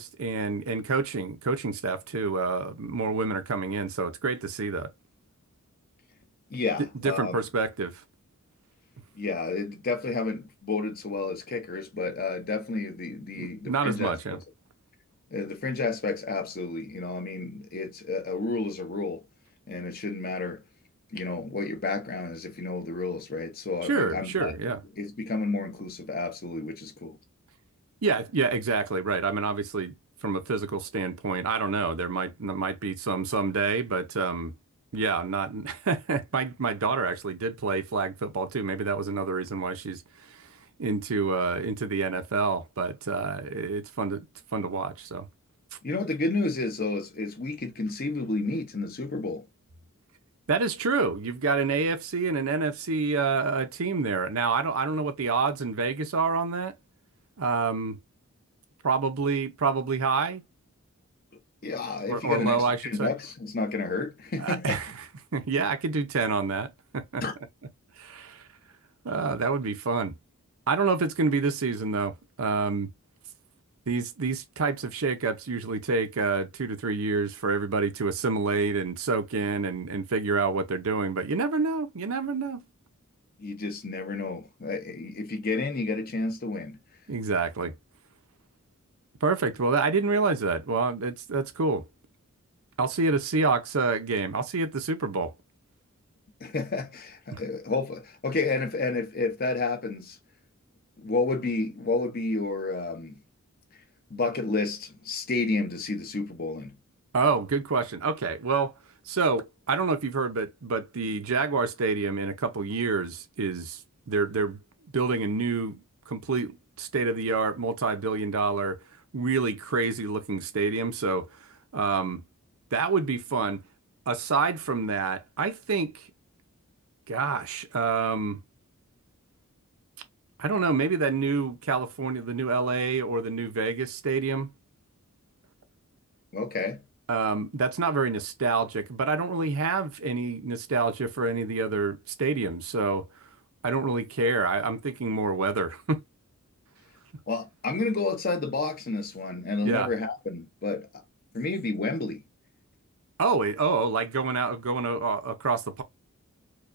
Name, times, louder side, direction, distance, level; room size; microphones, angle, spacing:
voice 1, 0.0-4.9 7.0-8.0 13.3-14.4 23.9-24.8 28.0-29.9 30.2-34.5 34.9-40.0 40.3-40.4 40.8-44.3 44.5-45.3 50.5-56.7 57.4-58.0 58.8-60.4 62.1-63.1 64.4-64.9 65.3-67.2 68.0-68.4 69.0-70.2 70.7-72.9 73.9-82.6 87.1-87.7 89.2-91.8 92.8-95.3 97.3-97.4 107.1-108.7 109.1-113.8 114.1-114.6 114.9-115.8 116.1-118.8 119.1-121.3 121.7-122.2 122.7-123.6 124.1-126.0 127.1-128.4 130.4-134.5 137.1-143.0 143.6-146.0 149.6-149.9 153.2-155.8, right 4 dB, 70° right, 0.7 m, -27 dB
voice 2, 6.5-7.4 9.1-14.4 15.3-19.2 19.7-20.6 21.1-24.5 25.0-27.2 45.8-49.4 61.6-64.8 67.2-67.3 83.4-86.8 96.4-100.2 101.0-103.2 104.1-106.8 136.3-136.8 147.3-150.9 151.3-152.2, left 3 dB, 45° left, 0.8 m, -30 dB
4.7 x 2.3 x 2.6 m
head